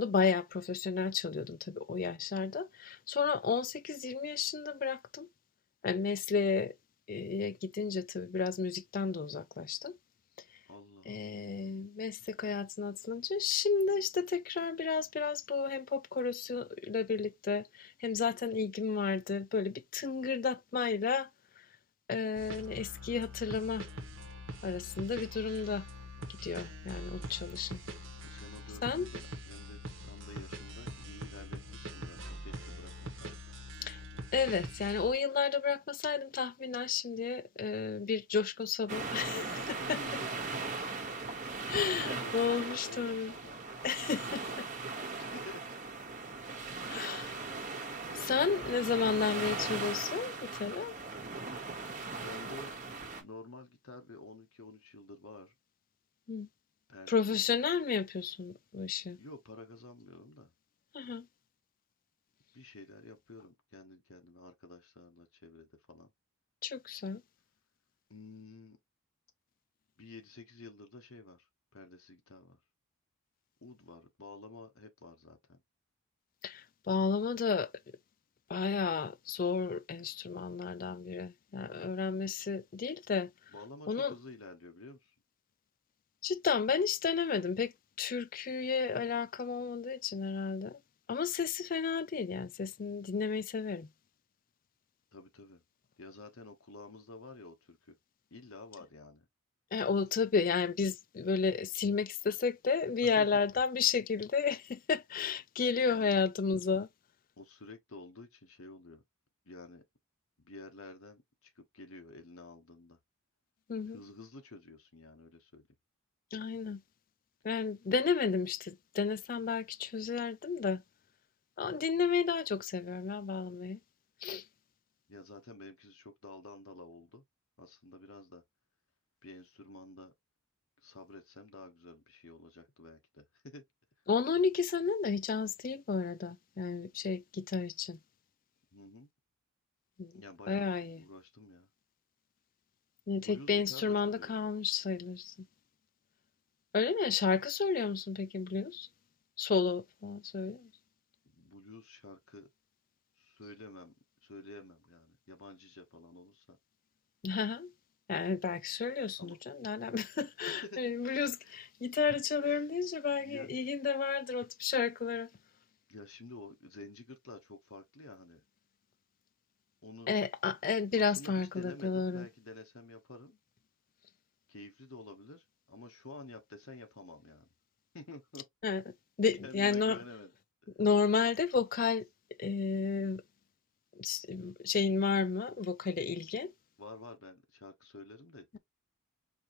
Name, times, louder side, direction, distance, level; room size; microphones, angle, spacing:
voice 1, 0.0-5.3 5.8-6.7 7.1-10.0 11.1-21.3 22.1-23.9 24.6-25.9 26.4-27.8 28.8-29.1 33.8-34.0 34.3-40.0 41.7-43.3 43.8-44.7 46.9-47.4 48.2-50.9 56.3-56.5 57.1-59.2 60.9-61.3 66.6-67.2 76.4-77.7 78.5-83.3 83.9-84.1 86.2-87.7 88.0-90.8 91.1-93.9 99.7-106.9 113.7-114.0 116.3-116.8 117.4-120.8 121.6-123.8 124.2-124.4 134.1-138.0 140.0-141.0 143.1-145.3 146.7-148.9 149.4-150.7 157.2-157.7 158.1-165.3 170.1-172.3 178.6-178.8 179.2-180.0 180.8-182.1 182.4-183.2 184.0-186.5, left 5 dB, 40° left, 0.3 m, -32 dB
voice 2, 10.7-11.7 28.2-33.4 39.8-40.3 41.4-41.5 42.0-43.6 45.2-45.9 48.1-48.7 52.1-52.7 53.2-55.5 56.9-57.4 59.1-60.5 62.5-66.1 68.1-68.8 70.0-71.5 71.7-72.6 73.6-75.6 83.5-85.1 95.1-95.6 96.0-98.0 98.3-99.3 103.0-103.4 105.9-106.2 107.4-109.0 109.4-109.8 110.4-113.0 113.9-115.6 125.1-127.2 127.6-128.4 129.2-130.1 130.8-133.6 138.7-139.1 140.1-140.7 141.0-141.7 143.2-144.5 151.3-152.5 153.2-153.9 154.2-156.6 159.2-159.4 160.5-160.8 161.4-161.6 162.4-162.7 163.1-163.5 165.9-168.4 169.8-170.1 171.0-173.4 174.5-177.5 177.9-178.4 179.4-180.3 186.8-188.6, left 2 dB, 75° left, 1.1 m, -50 dB
Stringy Lead Loop, 22.3-35.1, equal, 60° right, 1.1 m, -44 dB
sound 1, 38.9-53.2, right 3 dB, 35° right, 1.1 m, -39 dB
4.7 x 2.8 x 3.0 m
head